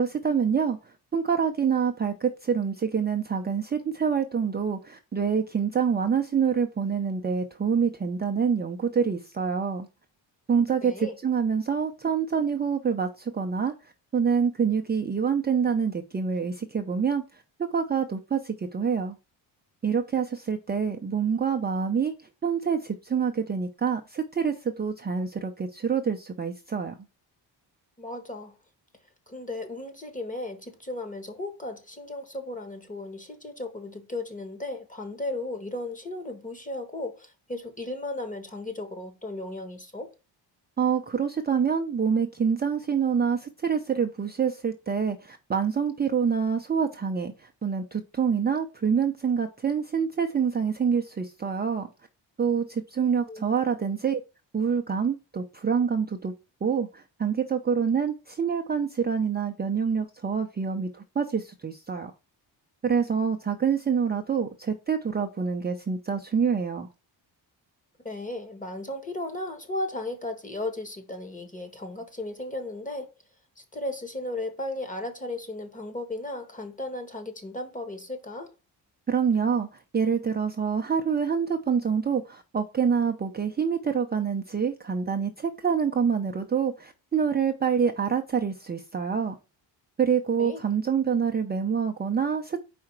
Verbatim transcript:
그러시다면요, 손가락이나 발끝을 움직이는 작은 신체 활동도 뇌에 긴장 완화 신호를 보내는 데 도움이 된다는 연구들이 있어요. 동작에 네. 집중하면서 천천히 호흡을 맞추거나 또는 근육이 이완된다는 느낌을 의식해보면 효과가 높아지기도 해요. 이렇게 하셨을 때 몸과 마음이 현재에 집중하게 되니까 스트레스도 자연스럽게 줄어들 수가 있어요. 맞아. 근데 움직임에 집중하면서 호흡까지 신경 써보라는 조언이 실질적으로 느껴지는데 반대로 이런 신호를 무시하고 계속 일만 하면 장기적으로 어떤 영향이 있어? 어, 그러시다면 몸의 긴장 신호나 스트레스를 무시했을 때 만성 피로나 소화 장애 또는 두통이나 불면증 같은 신체 증상이 생길 수 있어요. 또 집중력 저하라든지 우울감, 또 불안감도 높고 단기적으로는 심혈관 질환이나 면역력 저하 위험이 높아질 수도 있어요. 그래서 작은 신호라도 제때 돌아보는 게 진짜 중요해요. 그래, 만성 피로나 소화 장애까지 이어질 수 있다는 얘기에 경각심이 생겼는데 스트레스 신호를 빨리 알아차릴 수 있는 방법이나 간단한 자기 진단법이 있을까? 그럼요. 예를 들어서 하루에 한두 번 정도 어깨나 목에 힘이 들어가는지 간단히 체크하는 것만으로도 신호를 빨리 알아차릴 수 있어요. 그리고 네. 감정 변화를 메모하거나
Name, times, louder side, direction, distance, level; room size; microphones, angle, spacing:
voice 1, 0.0-9.9 10.5-19.2 19.8-22.1 22.4-27.0 40.8-51.9 52.4-54.2 54.5-56.3 56.6-62.1 62.8-66.9 79.1-79.7 79.9-89.4 90.0-92.6, right 6 dB, 20° right, 0.6 m, -26 dB
voice 2, 10.8-11.2 28.0-28.6 29.3-40.1 53.3-53.4 68.0-73.1 73.6-78.5 90.4-90.6, left 2 dB, 15° left, 1.4 m, -35 dB
4.9 x 4.2 x 5.9 m
cardioid pair, 135°, 45 cm